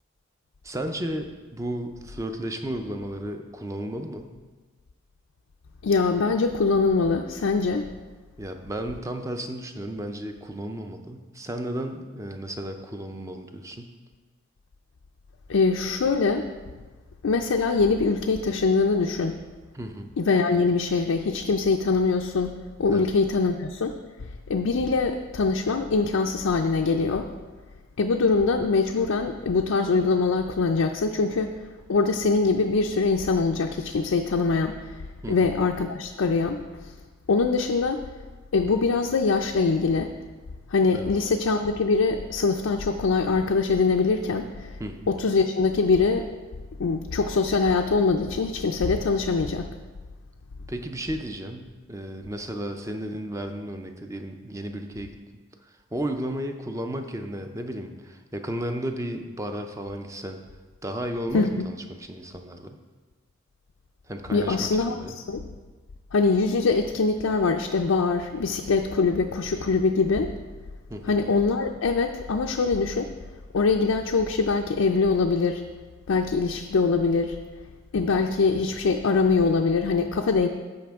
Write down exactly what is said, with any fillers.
Sence bu flörtleşme uygulamaları kullanılmalı mı? Ya bence kullanılmalı. Sence? Ya ben tam tersini düşünüyorum. Bence kullanılmamalı. Sen neden e, mesela kullanılmalı diyorsun? Ee, şöyle, mesela yeni bir ülkeye taşındığını düşün. Hı hı. Veya yeni bir şehre. Hiç kimseyi tanımıyorsun. O Evet. ülkeyi tanımıyorsun. E, biriyle tanışman imkansız haline geliyor. E, bu durumda mecburen bu tarz uygulamalar kullanacaksın. Çünkü orada senin gibi bir sürü insan olacak hiç kimseyi tanımayan Hı hı. ve arkadaşlık arayan. Onun dışında e, bu biraz da yaşla ilgili. Hani Evet. lise çağındaki biri sınıftan çok kolay arkadaş edinebilirken Hı hı. otuz yaşındaki biri çok sosyal hayatı olmadığı için hiç kimseyle tanışamayacak. Peki bir şey diyeceğim. E, mesela senin dediğin verdiğin örnekte diyelim yeni bir ülkeye gittin. O uygulamayı kullanmak yerine ne bileyim yakınlarında bir bara falan gitsen daha iyi olmaz mı tanışmak için insanlarla? Hem Ya kaynaşmak aslında için de. haklısın. Hani yüz yüze etkinlikler var işte bar, bisiklet kulübü, koşu kulübü gibi. Hı hı. Hani onlar evet ama şöyle düşün. Oraya giden çoğu kişi belki evli olabilir, belki ilişkide olabilir, e belki hiçbir şey aramıyor olabilir. Hani kafa denk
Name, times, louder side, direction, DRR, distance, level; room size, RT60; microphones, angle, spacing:
voice 1, 0.6-4.3 8.4-13.9 19.7-20.1 22.9-23.1 35.2-35.5 40.9-41.1 44.8-45.1 50.7-55.1 55.9-60.4 60.8-62.8 64.1-65.2 70.9-71.2, right 1 dB, 15° right, 6 dB, 0.5 m, -33 dB
voice 2, 5.8-7.9 15.5-16.5 17.2-19.4 20.2-22.5 22.8-23.9 24.5-27.3 28.0-31.5 31.9-35.0 35.3-36.9 37.3-38.0 38.5-40.1 40.7-44.8 45.1-46.3 46.8-49.7 61.3-61.7 64.3-65.0 65.3-65.4 66.1-70.3 71.1-73.1 73.5-75.6 76.1-77.4 77.9-80.5, left 4 dB, 80° left, 3 dB, 0.4 m, -23 dB
13.5 x 5.0 x 3.5 m, 1.4 s
head